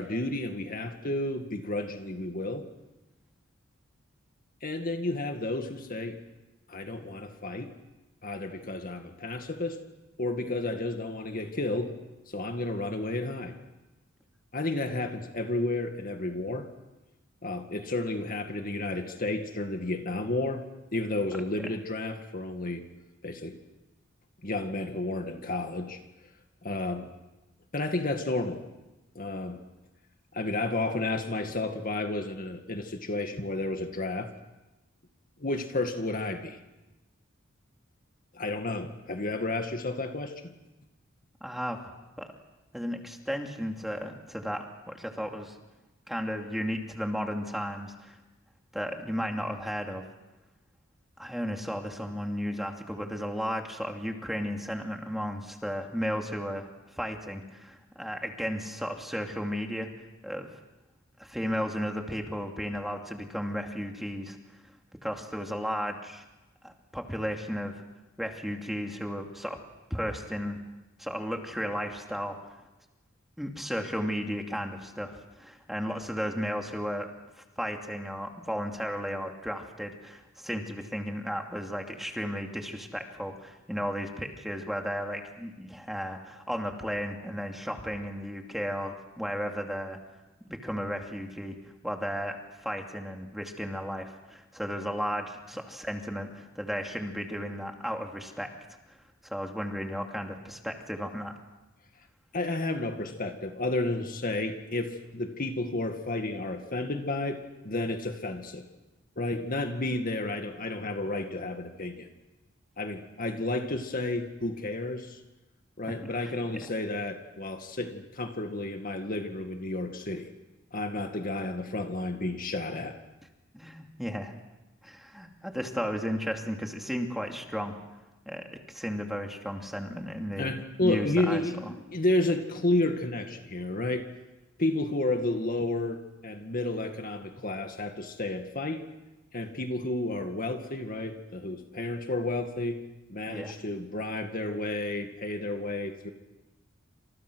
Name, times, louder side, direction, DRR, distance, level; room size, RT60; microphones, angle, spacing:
voice 1, 0.0-2.7 4.6-6.2 6.7-7.7 8.2-9.8 10.2-12.0 12.3-13.6 14.5-16.7 17.4-20.6 20.9-22.9 23.2-23.6 24.4-26.0 26.6-27.1 27.7-28.6 29.2-29.6 30.3-34.3 35.4-36.6 38.3-40.6 102.3-108.7 109.2-112.1 112.8-115.2 115.8-120.3 120.7-123.0 130.4-134.0 134.6-138.8 139.3-142.8 143.1-146.1, left 2 dB, 45° left, 5 dB, 2.0 m, -31 dB
voice 2, 41.4-41.8 42.2-42.3 42.7-45.6 46.1-48.2 48.7-50.0 51.2-59.9 60.2-60.5 61.2-64.6 65.0-66.2 66.6-67.7 68.2-69.6 69.9-70.6 71.0-72.5 73.4-77.1 77.6-90.0 90.4-91.6 91.8-98.5 98.9-99.0 99.2-101.3 116.0-116.3 116.6-116.7 123.5-124.3 124.8-127.8 128.3-130.5 130.8-131.7 143.3-143.5, equal, ahead, 2 dB, 2.6 m, -34 dB
29.0 x 27.5 x 6.3 m, 1.0 s
head